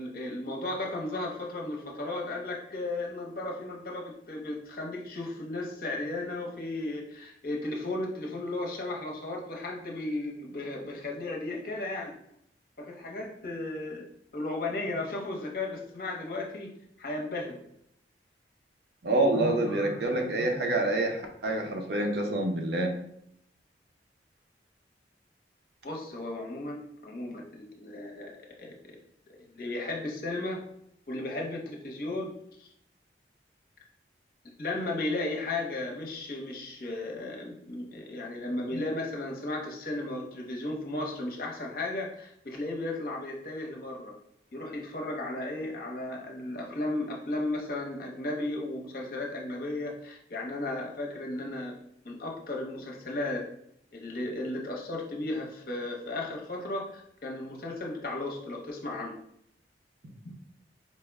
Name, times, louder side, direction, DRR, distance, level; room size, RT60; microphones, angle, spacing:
voice 1, 0.0-12.2 12.8-14.0 14.3-16.7 17.0-17.6 19.3-20.5 25.8-28.7 29.5-30.6 31.1-32.3 32.6-32.7 34.6-44.1 44.5-51.7 52.0-53.4 53.9-59.1 60.2-60.3, left 2 dB, 55° left, 0 dB, 0.7 m, -35 dB
voice 2, 19.0-22.9, right 2 dB, 70° right, 3 dB, 0.6 m, -27 dB
4.3 x 2.1 x 3.4 m, 0.73 s
head